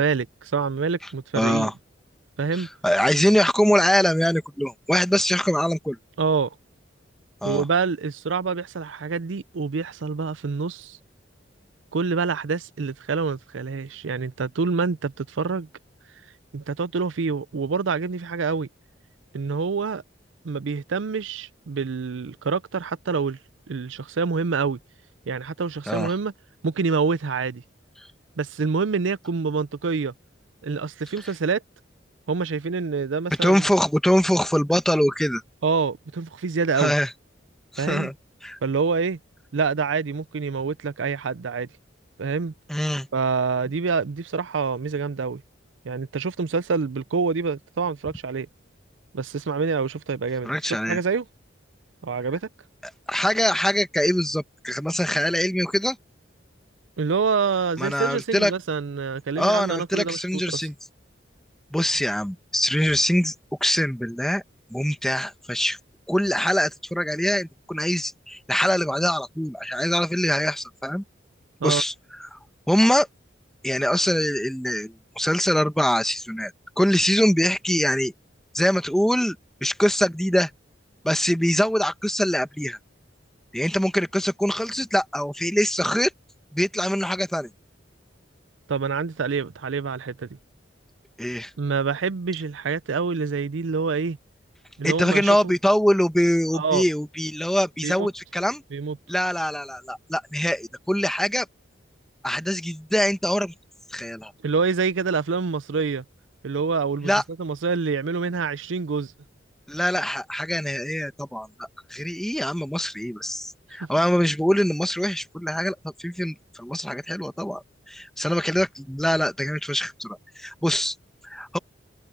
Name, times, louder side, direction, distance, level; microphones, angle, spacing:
voice 1, 0.0-1.7 2.4-2.7 6.2-6.5 7.4-11.0 11.9-15.7 16.5-18.7 19.3-20.0 20.4-23.4 23.7-24.8 25.3-26.3 26.6-27.6 28.4-30.1 30.6-31.6 32.3-33.7 35.6-36.9 37.8-38.1 38.6-39.2 39.5-41.7 42.2-42.5 43.1-45.4 45.8-48.5 49.1-51.3 52.0-52.4 57.0-60.7 71.6-71.8 88.7-90.3 91.6-94.2 94.8-95.5 96.5-96.8 97.8-98.1 98.7-99.0 104.4-106.0 106.4-109.1 113.8-113.9, right 5 dB, 90° right, 0.5 m, -26 dB
voice 2, 1.3-1.7 2.5-6.0 7.4-7.6 25.9-26.1 33.4-35.4 36.8-37.1 37.7-38.1 38.4-38.6 42.7-43.1 50.4-51.0 53.1-56.0 57.8-58.5 59.4-60.7 61.7-63.3 63.6-64.4 64.7-65.8 66.1-71.0 71.6-71.9 72.2-72.4 72.7-73.1 73.6-78.1 78.5-79.4 79.6-80.5 81.0-82.8 83.5-86.1 86.5-87.5 91.2-91.5 94.8-98.6 99.1-101.5 102.2-103.5 103.9-104.3 107.0-107.2 109.7-120.9 121.2-121.6, equal, ahead, 1.2 m, -23 dB
head